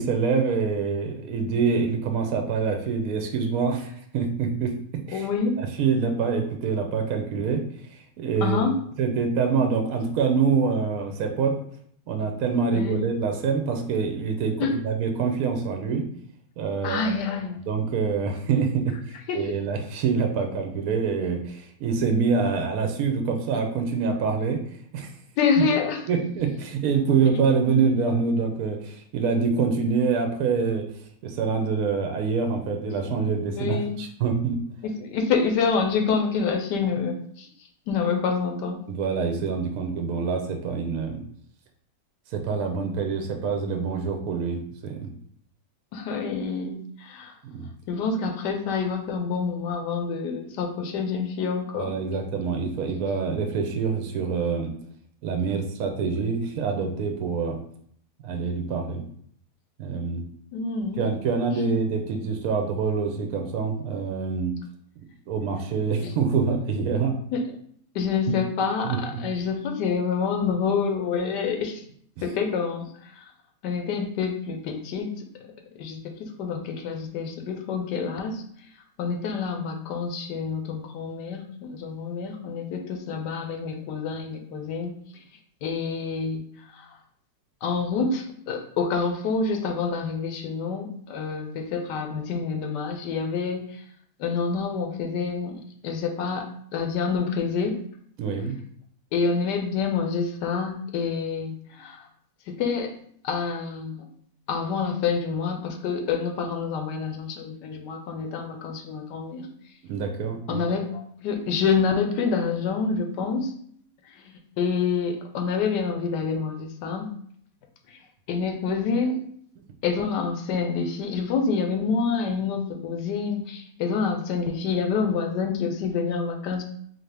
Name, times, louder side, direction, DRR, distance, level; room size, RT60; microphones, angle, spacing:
voice 1, 0.0-4.8 5.1-5.3 5.6-7.6 8.2-8.7 9.0-11.6 12.1-16.0 16.6-17.0 17.7-24.6 24.9-25.1 26.1-30.8 31.2-34.6 38.9-41.2 42.3-45.1 47.4-47.7 51.8-54.7 55.2-57.6 58.2-59.0 59.8-60.2 61.0-64.5 65.3-67.1 68.3-68.4 68.8-69.2 98.2-98.6 109.9-110.7, right 5 dB, 70° right, 4 dB, 0.9 m, -25 dB
voice 2, 5.1-5.6 8.4-8.8 12.7-13.0 14.6-14.8 16.8-17.6 19.3-19.4 25.4-26.0 33.6-34.0 35.0-37.5 37.9-38.8 45.9-47.3 47.9-52.0 60.5-61.0 61.7-61.8 66.0-66.1 67.3-67.5 67.9-71.8 72.2-72.9 73.6-75.1 75.8-78.4 79.0-84.9 85.6-86.4 86.8-86.9 87.6-93.7 94.2-97.8 99.1-102.1 102.5-102.9 103.2-104.1 104.5-109.5 110.5-113.5 114.6-117.1 118.3-119.2 119.8-126.6, left 5 dB, 80° left, 4 dB, 1.2 m, -27 dB
3.8 x 2.7 x 3.3 m, 0.63 s
omnidirectional pair, 1.8 m